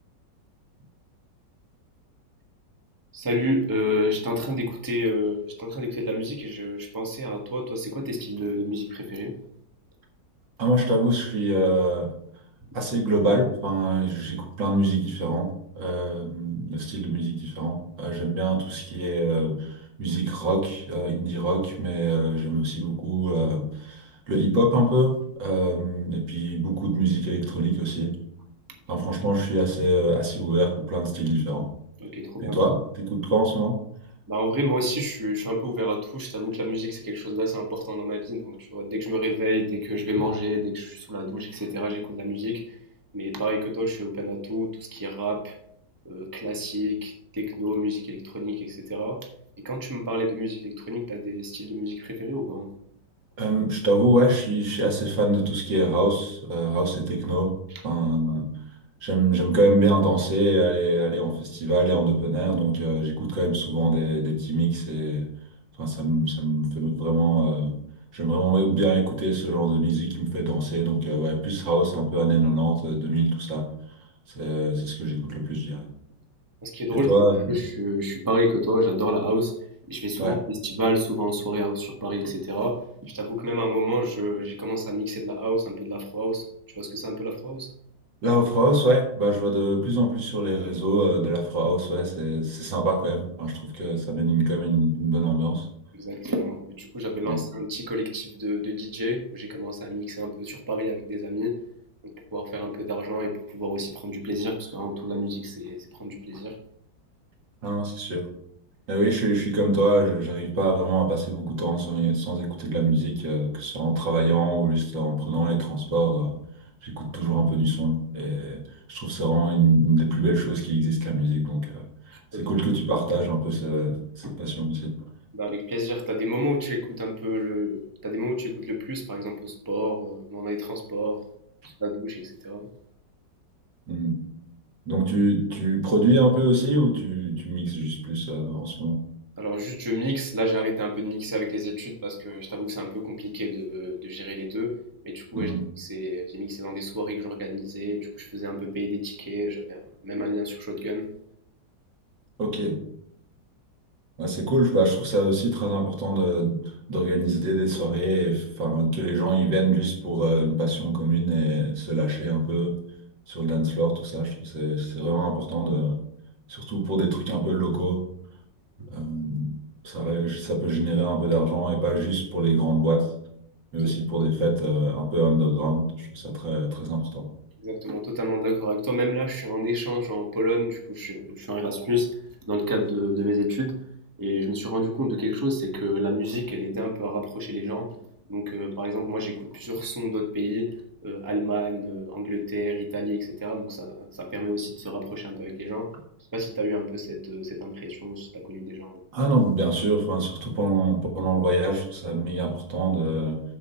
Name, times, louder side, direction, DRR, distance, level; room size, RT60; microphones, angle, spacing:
voice 1, 3.1-9.3 32.0-32.6 34.3-42.8 43.1-45.6 46.0-49.2 49.6-52.7 76.6-77.1 77.5-79.5 79.9-86.5 86.7-87.7 95.9-101.6 102.0-106.6 122.3-122.6 124.2-124.4 125.3-131.2 131.6-132.7 139.4-144.7 145.0-145.5 145.8-151.1 177.6-182.1 182.5-183.7 184.2-187.9 188.3-190.7 191.0-195.9 196.3-199.0, equal, 15° right, 2 dB, 1.2 m, -29 dB
voice 2, 10.6-12.1 12.7-28.2 28.9-31.7 32.4-33.8 53.4-57.6 57.8-58.5 59.0-65.3 65.8-67.8 68.1-73.7 74.4-75.9 77.1-77.6 80.2-80.4 88.2-95.7 97.2-97.4 107.6-108.3 108.9-116.4 116.8-118.6 118.9-125.0 133.9-134.2 134.9-139.0 145.3-145.6 152.4-152.8 154.2-162.8 163.3-166.0 166.5-168.0 168.9-169.5 169.8-173.1 173.7-177.3 199.1-203.4, right 2 dB, 85° right, 1 dB, 2.6 m, -24 dB
7.3 x 6.5 x 5.6 m, 0.69 s
omnidirectional pair, 1.9 m